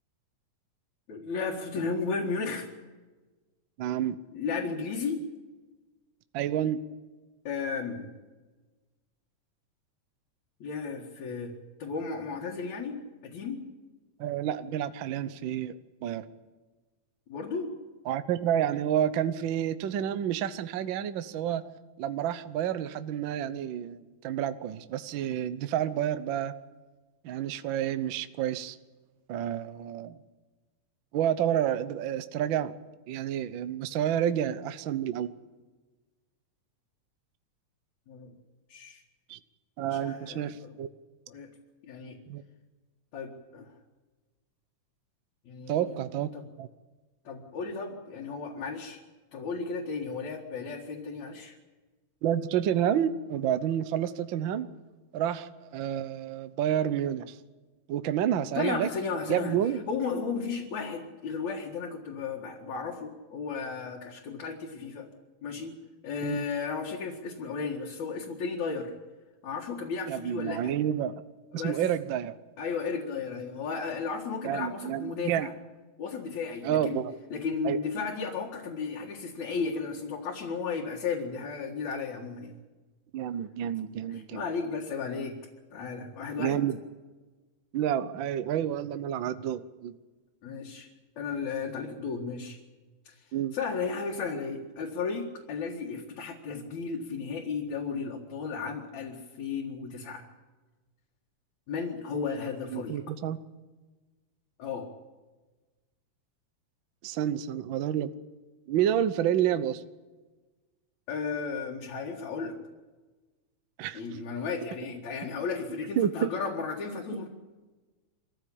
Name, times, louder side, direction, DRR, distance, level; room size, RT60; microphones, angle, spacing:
voice 1, 1.1-2.7 4.3-5.2 7.4-8.1 10.6-11.5 11.8-13.6 17.3-17.7 38.1-38.3 38.7-39.0 39.8-40.8 41.3-41.5 41.8-42.2 43.1-43.7 45.4-46.0 46.3-46.4 47.2-49.0 49.3-51.6 58.5-59.6 59.9-65.1 65.4-65.8 66.0-68.9 69.4-70.7 71.5-71.8 72.6-75.5 76.0-77.0 77.3-82.5 84.1-85.4 85.7-86.6 90.4-90.9 91.2-92.6 93.0-93.2 93.5-100.3 101.7-103.0 104.6-104.9 111.1-112.6 113.9-117.3, left 5 dB, 70° left, -2 dB, 3.2 m, -34 dB
voice 2, 3.8-4.2 6.3-6.8 14.2-16.3 18.1-21.6 22.0-26.5 27.2-28.8 29.3-30.2 31.1-32.7 33.1-35.3 39.3-39.4 39.8-40.9 42.3-42.4 45.7-46.3 46.6-46.7 52.2-54.7 55.1-57.4 57.9-58.9 59.3-59.8 66.2-66.4 70.1-71.2 71.5-72.3 74.4-75.5 76.6-77.1 77.6-77.8 83.1-84.4 86.4-86.8 87.7-89.9 93.3-93.6 102.7-103.4 107.0-108.1 108.7-109.8 113.8-114.0 116.0-116.3, right 10 dB, 85° right, 12 dB, 1.0 m, -29 dB
24.5 x 15.0 x 8.7 m, 1.3 s
omnidirectional pair, 3.4 m